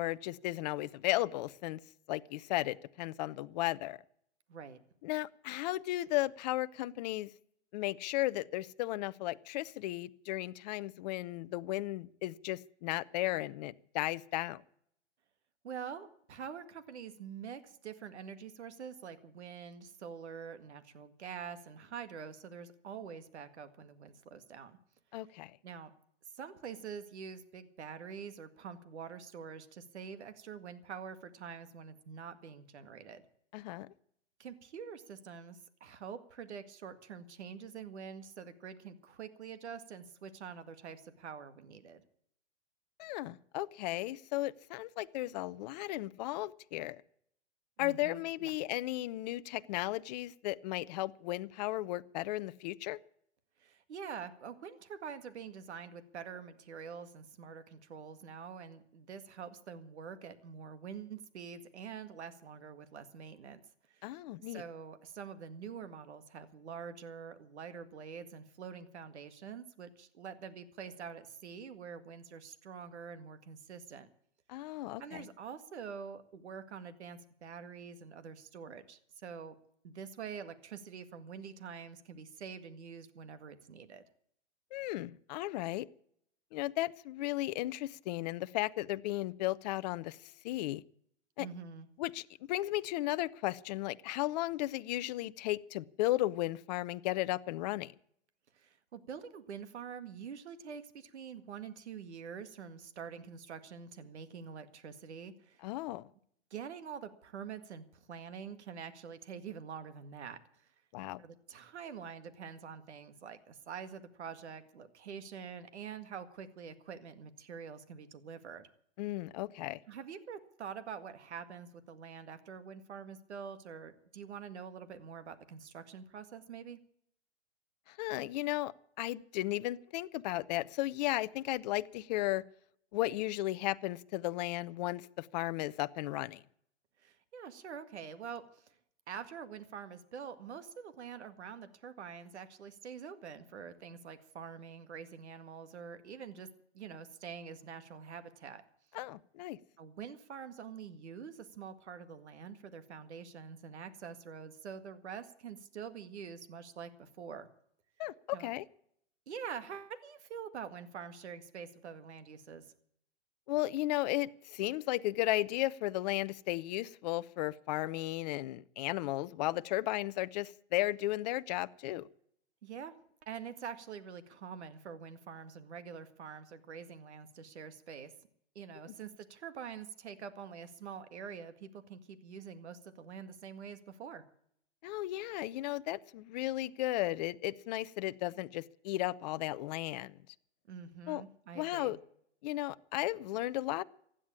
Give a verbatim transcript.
or it just isn't always available since, like you said, it depends on the weather. Right. Now, how do the power companies make sure that there's still enough electricity during times when the wind is just not there and it dies down? Well, power companies mix different energy sources like wind, solar, natural gas, and hydro, so there's always backup when the wind slows down. Okay. Now, some places use big batteries or pumped water storage to save extra wind power for times when it's not being generated. Uh huh. Computer systems help predict short term changes in wind so the grid can quickly adjust and switch on other types of power when needed. Huh. Okay. So it sounds like there's a lot involved here. Are there Hmm. Yeah. maybe any new technologies that might help wind power work better in the future? Yeah, uh, wind turbines are being designed with better materials and smarter controls now, and this helps them work at more wind speeds and last longer with less maintenance. Oh, neat. So, some of the newer models have larger, lighter blades and floating foundations, which let them be placed out at sea where winds are stronger and more consistent. Oh, And there's okay. also work on advanced batteries and other storage. So, this way, electricity from windy times can be saved and used whenever it's needed. Hmm. All right. You know, that's really interesting. And the fact that they're being built out on the sea, Uh, Hmm. which brings me to another question. Like, how long does it usually take to build a wind farm and get it up and running? Well, building a wind farm usually takes between one and two years from starting construction to making electricity. Oh, Getting all the permits and planning can actually take even longer than that. Now, wow. the timeline depends on things like the size of the project, location, and how quickly equipment and materials can be delivered. Mm, okay. Have you ever thought about what happens with the land after a wind farm is built, or do you want to know a little bit more about the construction process, maybe? Huh. You know, I didn't even think about that. So, yeah, I think I'd like to hear what usually happens to the land once the farm is up and running. Yeah, sure. Okay. Well, after a wind farm is built, most of the land around the turbines actually stays open for things like farming, grazing animals, or even just, you know, staying as natural habitat. Oh, nice. Uh, Wind farms only use a small part of the land for their foundations and access roads, so the rest can still be used much like before. Huh, Now, okay. yeah, how do you feel about wind farms sharing space with other land uses? Well, you know, it seems like a good idea for the land to stay useful for farming and animals while the turbines are just there doing their job too. Yeah, and it's actually really common for wind farms and regular farms or grazing lands to share space. You know, Hmm. since the turbines take up only a small area, people can keep using most of the land the same way as before. Oh, yeah. You know, that's really good. It, it's nice that it doesn't just eat up all that land. Well, Mhm. I agree. wow. You know, I've learned a lot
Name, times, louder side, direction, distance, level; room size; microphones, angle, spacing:
voice 1, 0.0-1.8 2.1-4.0 5.0-7.3 7.7-14.6 25.1-25.5 33.5-33.9 43.0-47.0 47.8-53.0 64.0-64.6 74.5-75.3 84.7-85.9 86.5-90.2 90.4-90.8 91.4-91.5 92.0-97.9 105.6-106.1 110.9-111.2 119.0-119.8 127.9-128.7 129.0-132.4 132.9-136.4 148.9-149.6 158.0-158.6 163.5-172.0 184.8-190.2 191.1-191.2 191.5-192.0 192.4-193.8, left 17 dB, 35° left, 0.7 m, -35 dB
voice 2, 4.5-4.8 15.6-24.8 25.6-25.9 26.3-33.3 34.4-42.0 47.8-48.5 53.6-63.6 63.9-64.2 64.5-74.1 75.0-79.6 79.8-84.0 91.4-91.9 98.5-105.6 106.5-110.7 111.2-118.7 119.9-126.8 137.0-138.8 139.1-146.5 146.7-148.6 149.8-157.5 158.3-158.5 159.3-162.7 172.6-172.9 173.2-178.1 178.6-184.2 190.7-192.0, right 7 dB, 65° right, 1.9 m, -46 dB
16.0 x 9.9 x 8.7 m
hypercardioid pair, 125°, 36 cm